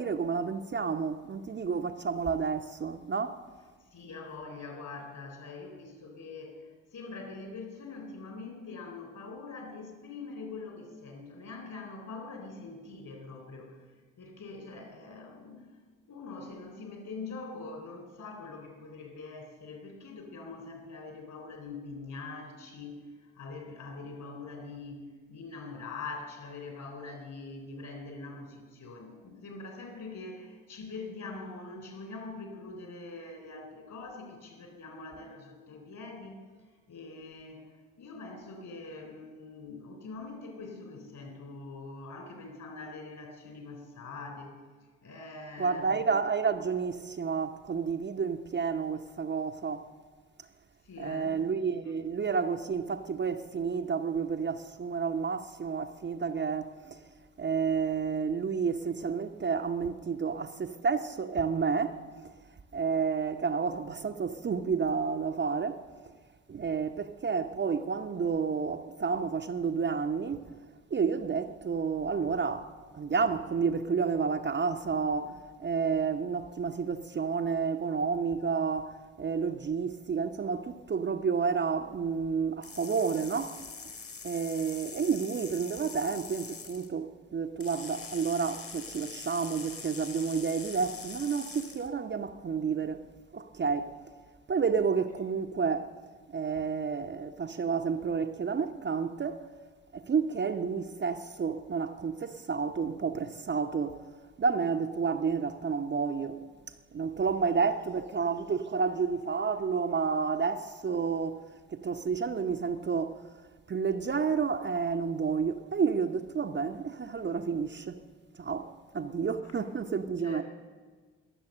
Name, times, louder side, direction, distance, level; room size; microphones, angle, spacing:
voice 1, 0.0-3.4 45.6-49.9 51.0-57.0 57.4-62.3 62.7-65.8 66.5-70.4 70.9-83.6 84.2-93.0 93.3-93.9 94.5-95.9 96.3-99.5 99.9-104.0 104.4-106.4 106.9-111.4 111.7-113.2 113.7-118.0 118.4-120.4, right 5 dB, 30° right, 0.8 m, -30 dB
voice 2, 3.9-13.9 14.2-15.7 16.1-37.7 38.0-44.5 45.0-46.0 50.8-51.4 51.8-51.9 119.4-119.5 120.2-120.4, left 3 dB, 55° left, 3.8 m, -44 dB
Electric shock, 82.6-86.9 87.6-91.9, left 4 dB, 35° left, 1.8 m, -44 dB
21.0 x 7.5 x 6.7 m
figure-of-eight pair, 40°, 37 cm